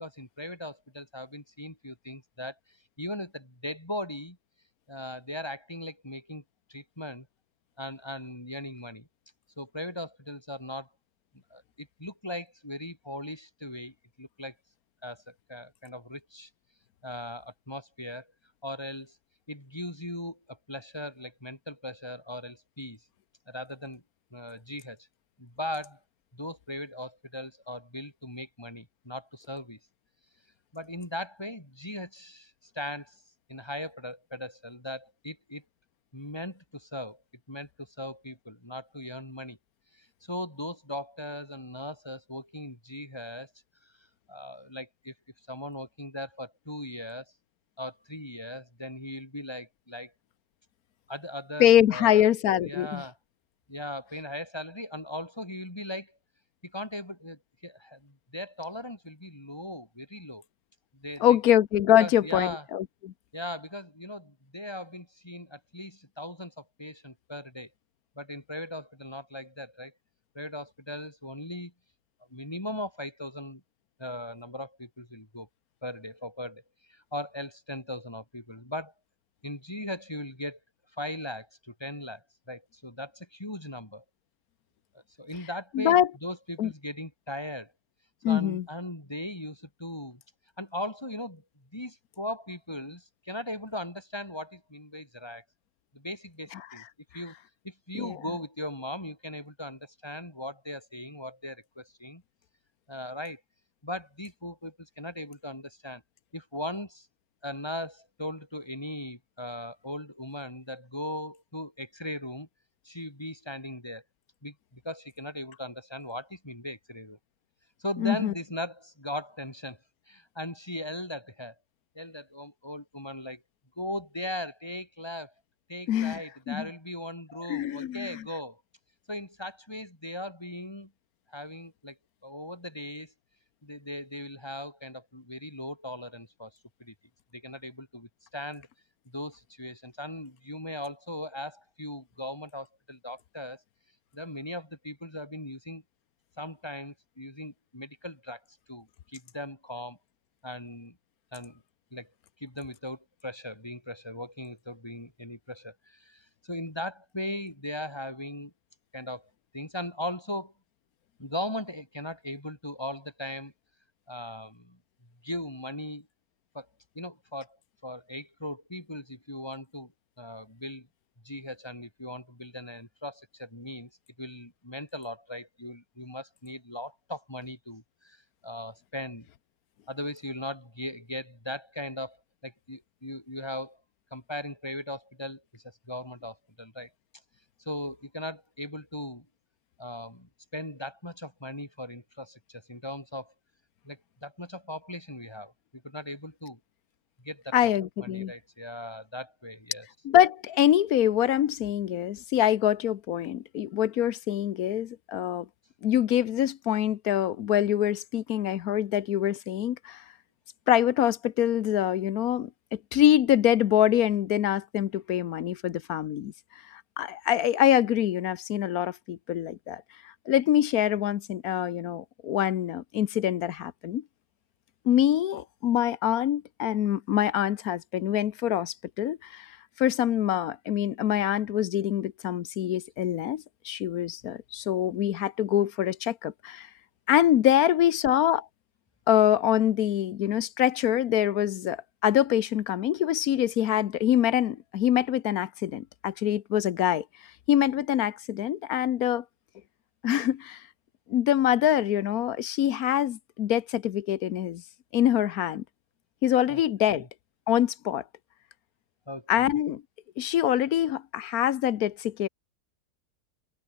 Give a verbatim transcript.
because in private hospitals have been seen few things that even with a dead body, uh, they are acting like making treatment and and earning money. So private hospitals are not, uh, it look like very polished way, it look like as a ki- kind of rich uh, atmosphere, or else it gives you a pleasure like mental pleasure or else peace rather than uh, G H. But those private hospitals are built to make money, not to service. But in that way, G H stands in a higher pede- pedestal that it it meant to serve. It meant to serve people, not to earn money. So those doctors and nurses working in G H, uh, like if, if someone working there for two years or three years, then he will be like like other other Paid uh, higher salary. yeah, yeah, paying higher salary, and also he will be like he can't able uh, he, their tolerance will be low, very low. They they Okay, okay, got because your point. yeah, Okay. yeah, because you know they have been seen at least thousands of patients per day. But in private hospital not like that, right? Private hospitals only minimum of five thousand uh, number of people will go per day for per day, or else ten thousand of people. But in G H you will get five lakhs to ten lakhs, right? So that's a huge number. Uh, so in that way But those people's getting tired. So and mhm. and they used to, and also you know these poor peoples cannot able to understand what is mean by Xerox, the basic basic things. If you if you go Yeah. with your mom, you can able to understand what they are saying, what they are requesting, uh, right? But these poor peoples cannot able to understand. If once a nurse told to any uh, old woman that go to x-ray room, she be standing there be- because she cannot able to understand what is mean by x-ray room. So then Mhm. this nurse got tension and she yelled at her, yelled at old, old woman like, go there, take left, take right, there will be one room, okay, go. So in such ways they are being having like over the days, they, they, they will have kind of very low tolerance for stupidities. They cannot able to withstand those situations. And you may also ask few government hospital doctors, the many of the people have been using, sometimes using medical drugs to keep them calm, and and like keep them without pressure, being pressure, working without being any pressure. So in that way they are having kind of things. And also government a- cannot able to all the time um, give money for, you know, for for eight crore peoples. If you want to uh, build G H, and if you want to build an infrastructure, means it will meant a lot, right? You you must need lot of money to uh, spend. Otherwise you will not get, get that kind of, like you, you you have comparing private hospital versus government hospital, right? So you cannot able to um, spend that much of money for infrastructures in terms of like that much of population we have. We could not able to get that I much of money, agree. right? So, yeah, that way, yes. But anyway, what I'm saying is, see, I got your point. Y- What you're saying is, uh, you gave this point uh, while you were speaking. I heard that you were saying s- private hospitals, uh, you know, uh, treat the dead body and then ask them to pay money for the families. I, I, I agree. You know, I've seen a lot of people like that. Let me share once in, uh, you know, one uh, incident that happened. Me, my aunt, and my aunt's husband went for hospital for some. Uh, I mean, my aunt was dealing with some serious illness. She was uh, so we had to go for a checkup, and there we saw uh, on the you know stretcher there was uh, other patient coming. He was serious. He had he met an he met with an accident. Actually, it was a guy. He met with an accident, and uh, the mother, you know, she has death certificate in his in her hand. He's already Okay, dead on spot, okay. and she already h- has that death certificate.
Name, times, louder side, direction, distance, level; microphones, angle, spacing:
voice 1, 0.0-2.5 3.0-4.4 4.9-6.4 6.7-7.3 7.8-9.1 9.6-10.9 11.5-14.5 15.0-16.5 17.0-18.3 18.6-19.1 19.5-23.0 23.5-24.0 24.3-25.1 25.4-26.0 26.3-29.8 30.7-33.1 33.5-35.6 36.1-37.2 37.5-37.7 38.0-39.6 40.0-43.5 44.3-45.1 45.5-47.2 47.8-50.1 51.1-52.2 52.6-53.1 53.7-56.1 56.6-60.4 60.9-61.4 62.0-62.6 63.3-67.7 68.2-69.9 70.3-71.7 72.3-73.6 74.0-75.5 75.8-76.6 76.9-78.9 79.4-80.6 81.0-84.0 85.2-87.7 88.3-90.2 90.6-91.4 91.7-95.4 95.9-96.8 97.1-97.3 97.6-102.2 102.9-103.4 103.8-106.0 106.3-107.1 107.4-112.5 112.8-114.0 114.4-117.2 117.8-119.8 120.1-121.5 121.9-123.4 123.8-125.3 125.7-128.6 129.1-130.9 131.3-132.0 132.2-133.1 133.6-136.5 136.8-136.9 137.3-138.7 139.0-143.6 144.1-145.8 146.4-148.4 148.7-150.0 150.4-150.9 151.3-151.6 151.9-152.1 152.4-158.5 158.9-159.3 159.5-160.5 161.2-163.5 164.1-164.8 165.2-166.1 166.5-166.7 166.9-167.6 167.8-169.9 170.2-170.9 171.2-173.9 174.2-178.2 178.4-179.3 179.9-182.2 182.4-183.8 184.1-186.9 187.6-189.2 189.8-193.3 193.8-196.6 197.2-197.6 198.0-199.9 256.5-256.6 256.9-257.1 259.1-259.5, left 1 dB, 15° left, 5.2 m, -38 dB
voice 2, 51.6-53.0 61.2-63.1 85.7-86.1 86.6-86.7 88.2-88.6 97.9-98.2 118.0-118.3 125.9-126.2 126.5-126.7 127.5-128.2 197.5-198.3 200.0-205.5 205.8-210.0 210.7-212.5 212.9-216.3 216.7-219.8 220.3-224.0 224.9-229.5 229.8-236.7 237.1-238.5 239.1-247.0 247.5-249.2 250.0-250.6 251.1-254.6 254.9-255.6 256.2-257.1 257.5-258.0 259.3-259.8 260.2-262.3, left 11 dB, 65° left, 1.2 m, -24 dB
omnidirectional pair, 1.9 m